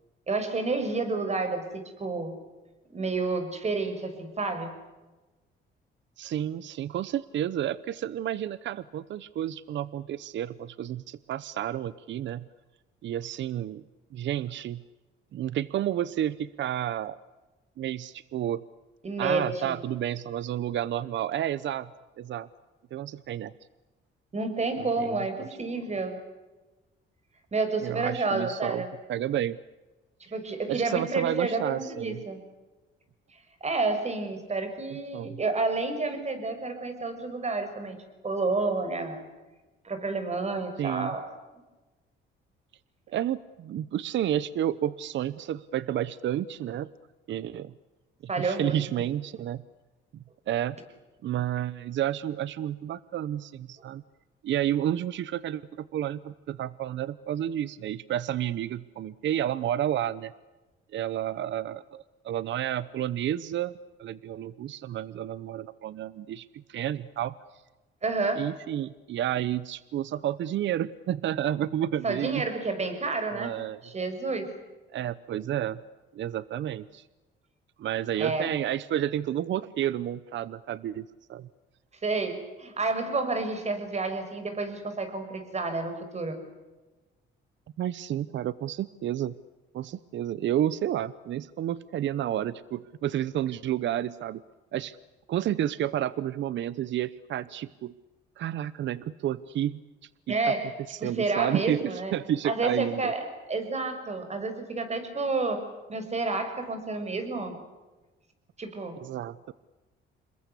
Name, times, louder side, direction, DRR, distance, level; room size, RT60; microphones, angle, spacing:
voice 1, 0.3-2.4 2.9-4.7 19.0-19.7 24.3-26.2 27.5-28.9 30.2-32.4 33.6-38.0 38.2-39.2 39.8-41.2 48.3-49.0 68.0-68.5 72.0-73.5 73.8-74.5 78.2-78.5 82.0-86.4 100.3-100.7 101.0-102.1 102.4-105.6 105.9-107.6 108.6-109.0, right 3 dB, 35° right, 7 dB, 6.5 m, -30 dB
voice 2, 6.2-12.5 13.0-13.8 14.1-14.8 15.3-17.2 17.8-18.6 19.2-21.9 22.2-22.5 22.9-23.5 24.8-25.4 27.8-28.8 29.1-29.6 30.7-32.2 34.9-35.4 40.8-41.2 43.1-46.9 47.3-47.7 48.2-49.6 50.1-50.8 51.2-54.0 54.4-60.3 60.9-63.7 64.0-67.4 68.4-72.5 73.3-73.8 74.9-75.8 76.1-77.1 77.8-81.5 87.8-89.3 89.7-94.4 94.7-95.0 95.3-97.9 98.4-100.5 100.9-103.1 109.0-109.5, right 11 dB, 70° right, 17 dB, 0.8 m, -31 dB
28.0 x 21.5 x 8.3 m, 1.2 s
cardioid pair, 90°, 20 cm